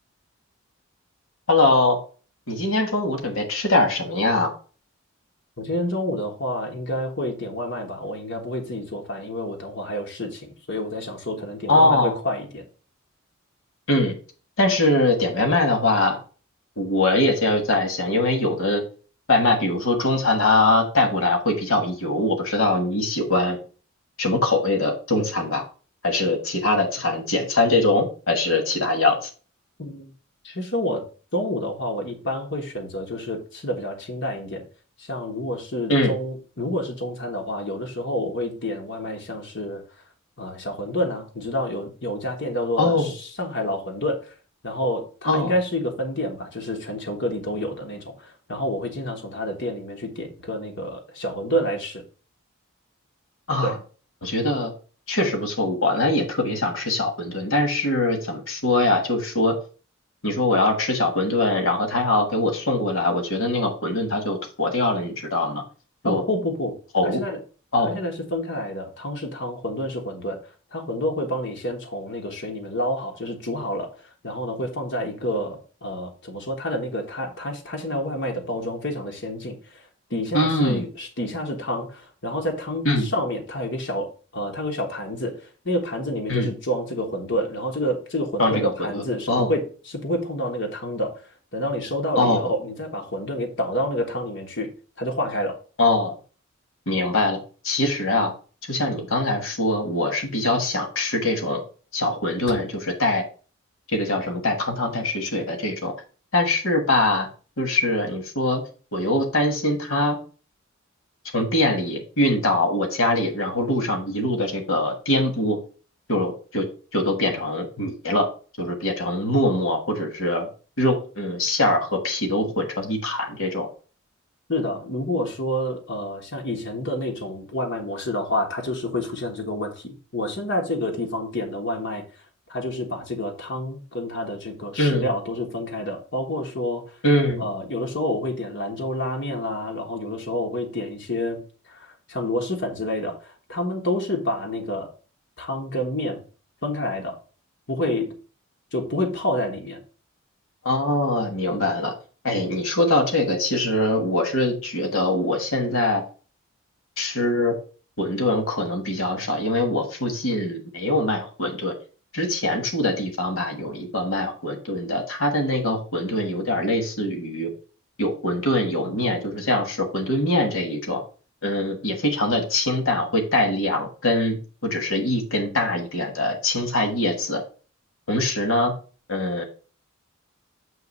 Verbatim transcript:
Hello，你今天中午准备吃点儿什么呀？我今天中午的话，应该会点外卖吧。我应该不会自己做饭，因为我等会儿还有事情，所以我在想说，可能点外卖会哦，快一点。嗯，但是点外卖的话，我也在在想，因为有的外卖，比如说中餐，它带过来会比较油，我不知道你喜欢什么口味的中餐吧，还是其他的餐，简餐这种，还是其他样子？嗯，其实我中午的话，我一般会选择就是吃的比较清淡一点。像如果是嗯中如果是中餐的话，有的时候我会点外卖，像是呃小馄饨啊，你知道有有家店叫做哦上海老馄饨，然后它应该哦是一个分店吧，就是全球各地都有的那种。然后我会经常从它的店里面去点一个那个小馄饨来吃。对。啊，我觉得确实不错。我呢也特别想吃小馄饨，但是怎么说呀？就是说，你说我要吃小馄饨，然后他要给我送过来，我觉得那个馄饨它就坨掉了，你知道吗？哦，就不不不，它现头在它现哦在是分开来的，汤是汤，馄饨是馄饨。它馄饨会帮你先从那个水里面捞好，就是煮好了，然后呢会放在一个呃怎么说，它的那个它它它现在外卖的包装非常的先进，底下是嗯底下是汤，然后在汤嗯上面它有一个小呃它有个小盘子，那个盘子里面就是嗯，装这个馄饨，然后这个这个馄饨的放这个馄饨盘子是不哦会是不会碰到那个汤的，等到你收到了以后，哦你再把馄饨给倒到那个汤里面去，它就化开了。哦。明白了，其实啊，就像你刚才说，我是比较想吃这种小馄饨，就是带这个叫什么带汤汤带水水的这种，但是吧，就是你说我又担心它从店里运到我家里，然后路上一路的这个颠簸，就就就都变成泥了，就是变成沫沫或者是肉，嗯，馅儿和皮都混成一盘这种。是的，如果说呃像以前的那种外卖模式的话，它就是会出现这个问题。我现在这个地方点的外卖，它就是把这个汤跟它的这个食料嗯都是分开的，包括说嗯呃有的时候我会点兰州拉面啦，然后有的时候我会点一些像螺蛳粉之类的，他们都是把那个汤跟面分开来的，不会就不会泡在里面。哦，明白了。哎，你说到这个，其实我是觉得我现在吃馄饨可能比较少，因为我附近没有卖馄饨。之前住的地方吧，有一个卖馄饨的，他的那个馄饨有点儿类似于有馄饨有面，就是像是馄饨面这一种，嗯，也非常的清淡，会带两根或者是一根大一点的青菜叶子。同时呢，嗯。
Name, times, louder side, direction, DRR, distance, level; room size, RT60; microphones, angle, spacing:
voice 1, 1.5-2.0 2.5-4.5 11.7-12.1 13.9-14.1 14.6-16.2 16.8-18.8 19.3-23.6 24.2-25.6 26.0-29.3 35.9-36.1 42.8-43.1 45.2-45.5 53.5-53.8 54.2-54.7 55.1-59.6 60.2-65.6 66.0-66.2 66.9-67.2 67.7-67.9 80.3-80.8 82.8-83.1 86.3-86.5 88.4-89.0 89.3-89.5 92.2-92.5 95.8-96.1 96.9-97.4 97.6-98.3 98.7-101.6 101.9-103.2 103.9-105.9 106.3-107.3 107.6-108.6 108.9-110.2 111.3-115.6 116.1-116.7 116.9-118.3 118.6-120.5 120.8-123.7 134.8-135.0 137.0-137.5 150.6-151.9 152.2-156.0 157.0-157.6 158.0-161.7 162.1-167.5 168.0-171.0 171.4-177.4 178.1-178.7 179.1-179.4, left 2 dB, 85° left, 4 dB, 1.4 m, -22 dB
voice 2, 5.6-12.7 29.8-30.1 30.4-31.0 31.3-34.6 35.0-39.8 40.4-44.3 44.6-52.0 53.6-53.8 66.0-66.7 67.0-67.4 67.8-70.4 70.7-95.6 124.5-132.0 132.5-137.0 137.4-141.4 141.7-144.9 145.4-146.2 146.6-147.2 147.7-148.1 148.7-149.8, left 1 dB, 60° left, 1 dB, 1.3 m, -28 dB
7.8 x 2.9 x 5.4 m, 0.37 s
head